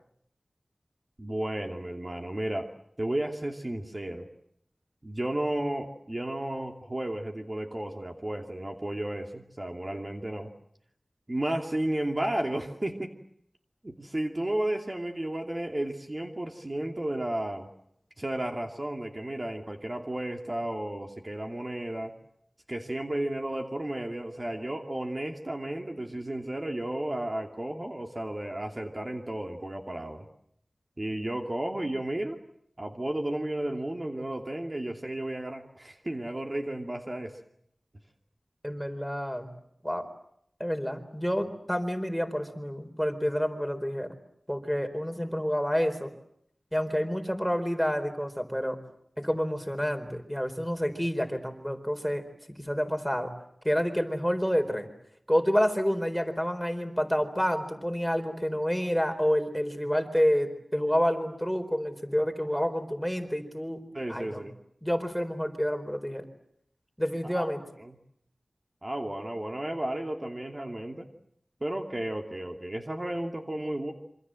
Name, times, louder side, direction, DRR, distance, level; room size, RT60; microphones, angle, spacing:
voice 1, 1.2-2.7 3.0-4.3 5.0-10.5 11.3-13.1 13.8-17.7 18.2-22.1 22.7-30.3 31.0-32.4 32.8-37.4 63.9-64.5 67.2-67.5 67.8-68.0 68.8-71.1 71.6-73.9, right 1 dB, 35° right, 3 dB, 2.7 m, -33 dB
voice 2, 38.6-39.5 39.8-40.1 40.6-44.1 44.5-46.1 46.7-48.8 49.2-52.2 52.5-53.3 53.6-54.9 55.3-63.8 64.1-64.4 64.8-66.2 67.0-67.6, equal, ahead, 6 dB, 4.4 m, -28 dB
27.5 x 26.0 x 7.7 m, 0.70 s
wide cardioid pair, 50°, 0 cm